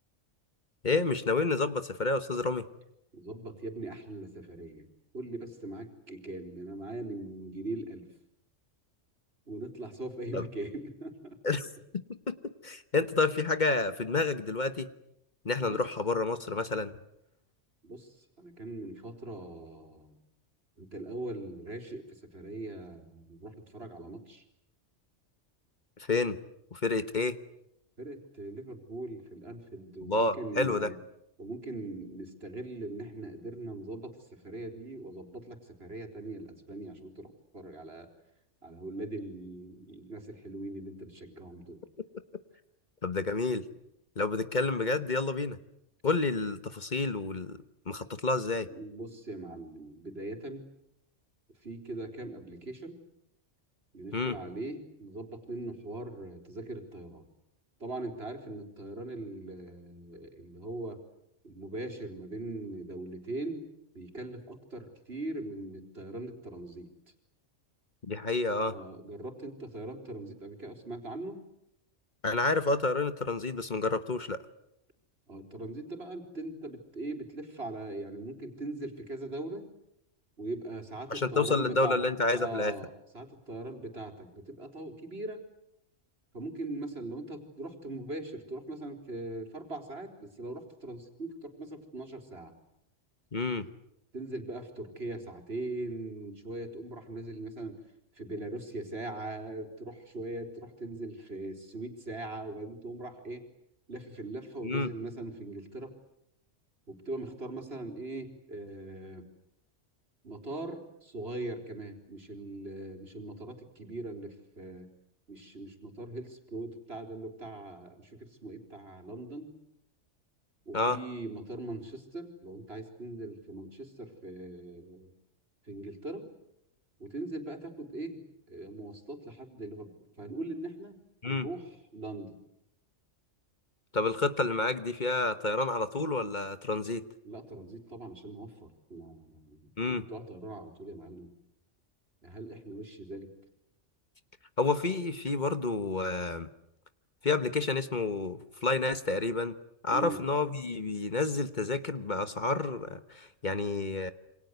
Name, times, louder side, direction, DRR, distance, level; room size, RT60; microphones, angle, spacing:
voice 1, 0.8-2.7 10.3-10.4 11.4-11.7 11.9-12.4 12.6-14.9 15.4-16.9 26.0-26.4 26.7-27.4 30.0-30.9 43.0-43.6 44.2-45.6 46.0-47.6 47.9-48.7 54.1-54.3 68.1-68.8 72.2-74.4 81.1-82.7 93.3-93.7 104.6-104.9 120.7-121.0 131.2-131.5 133.9-137.0 139.8-140.0 144.6-146.5 147.2-149.5 149.8-154.1, left 3 dB, 40° left, 11 dB, 1.3 m, -29 dB
voice 2, 3.1-4.9 5.1-8.1 9.5-11.4 15.6-15.8 17.8-20.1 20.8-24.4 28.0-30.9 31.4-38.1 38.6-41.8 48.7-50.6 51.6-53.0 53.9-57.2 57.8-61.0 61.4-63.7 63.9-66.9 68.7-71.4 75.3-79.7 80.4-82.0 82.4-82.9 83.1-85.4 86.3-92.6 94.1-97.8 98.1-103.5 103.9-105.9 106.9-109.3 110.2-114.9 115.3-119.6 120.7-125.1 125.6-126.3 127.0-132.4 137.2-141.3 142.2-143.4 149.9-150.2, right 2 dB, 55° right, 4 dB, 4.2 m, -41 dB
28.0 x 26.0 x 8.1 m, 0.81 s
omnidirectional pair, 1.3 m